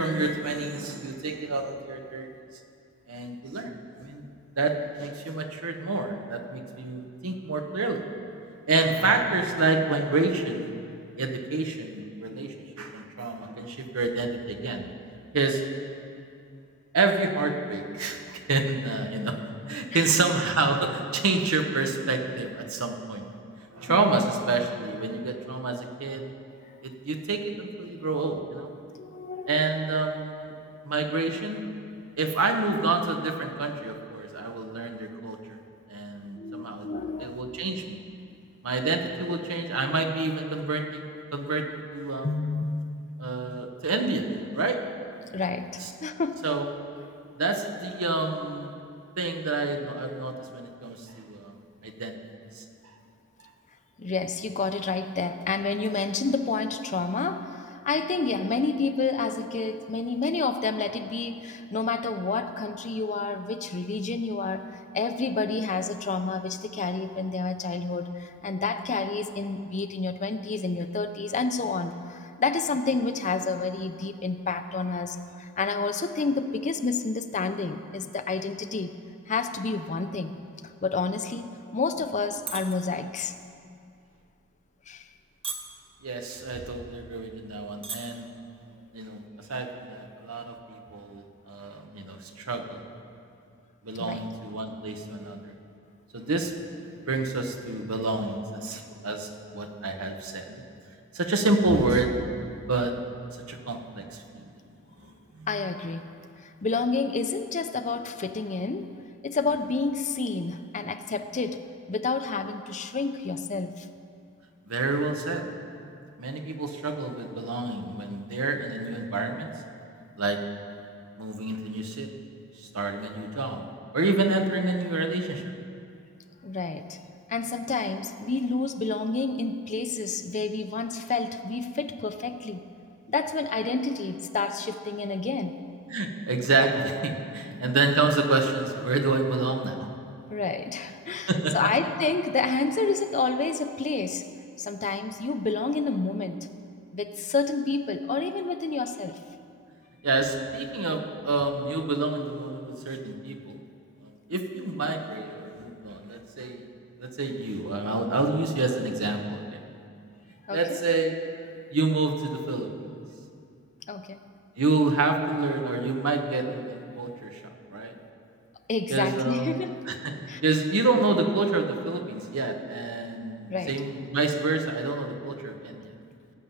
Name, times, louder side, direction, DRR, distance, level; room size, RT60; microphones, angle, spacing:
voice 1, 0.0-2.3 3.1-4.3 4.6-8.0 8.7-10.7 11.2-14.9 15.3-15.7 16.9-19.3 19.7-23.2 23.7-26.3 26.8-28.7 29.5-30.5 30.8-31.6 32.2-35.4 35.9-36.9 37.2-38.0 38.6-42.3 43.2-44.3 44.5-44.8 45.8-45.9 46.4-46.7 47.4-48.7 49.2-52.2 52.6-52.7 86.0-88.3 88.9-89.2 89.5-92.8 93.8-95.5 96.1-96.5 97.1-100.6 101.1-102.2 102.7-102.9 103.5-104.4 105.4-105.5 114.7-115.5 116.2-119.5 120.2-120.4 121.2-122.1 122.7-123.7 123.9-125.4 135.9-139.9 141.3-141.5 150.0-153.6 154.0-156.6 157.0-159.6 160.5-161.2 161.7-162.7 164.6-167.4 167.7-167.9 168.9-169.6 169.9-175.8, right 3 dB, 90° right, 5 dB, 1.1 m, -28 dB
voice 2, 19.9-20.3 23.9-24.3 29.0-29.5 36.4-37.4 42.2-42.7 45.3-46.4 54.0-64.7 64.9-78.9 79.3-80.3 80.6-83.3 84.9-85.0 94.0-94.2 105.5-106.0 106.4-108.9 109.2-111.6 111.9-113.9 126.4-127.0 127.3-132.6 133.1-135.6 140.3-144.2 144.6-146.5 146.9-149.2 160.4-160.8 163.9-164.2 168.7-169.8 170.3-170.4 173.5-173.7, left 4 dB, 35° left, 10 dB, 0.5 m, -29 dB
sound 1, 82.5-82.8 83.1-83.4 84.0-84.3 84.9-85.2 85.4-85.9 86.7-86.8 87.0-87.1 87.7-88.0 88.3-88.6, right 5 dB, 25° right, 1.1 m, -35 dB
17.0 x 7.6 x 5.7 m, 2.4 s
head